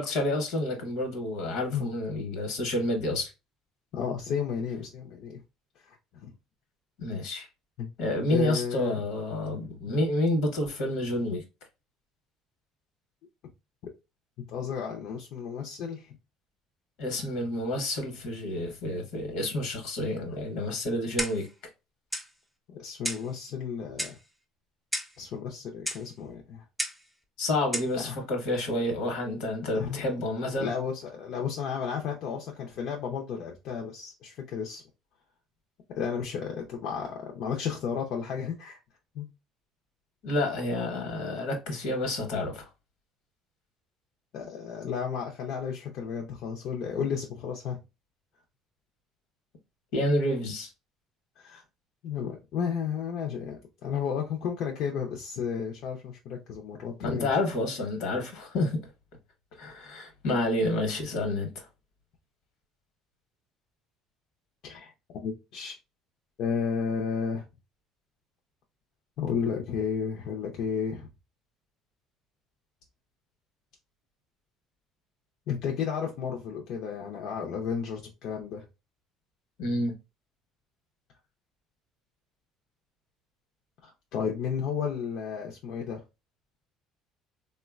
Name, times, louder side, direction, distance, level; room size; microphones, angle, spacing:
voice 1, 0.0-3.3 7.0-7.5 8.0-11.4 17.0-21.5 27.4-30.7 40.2-42.7 49.9-50.7 57.0-58.8 59.6-61.7 79.6-79.9, left 1 dB, 80° left, 1.0 m, -29 dB
voice 2, 3.9-5.4 5.8-6.3 7.8-7.9 8.3-9.0 9.9-10.0 14.5-16.2 22.7-24.2 25.2-26.6 27.9-28.2 29.7-30.0 30.6-34.8 35.9-38.8 39.1-39.3 44.3-47.8 51.4-51.6 52.0-57.3 64.6-64.9 65.2-65.8 66.4-67.5 69.2-71.1 75.5-78.7 83.8-86.0, left 7 dB, 60° left, 0.5 m, -33 dB
Clock, 21.2-21.5 22.1-22.3 23.0-23.3 24.0-24.3 24.9-25.2 25.9-26.1 26.8-27.1 27.7-28.0, equal, ahead, 0.5 m, -33 dB
3.7 x 2.1 x 2.4 m
cardioid pair, 135°, 0 cm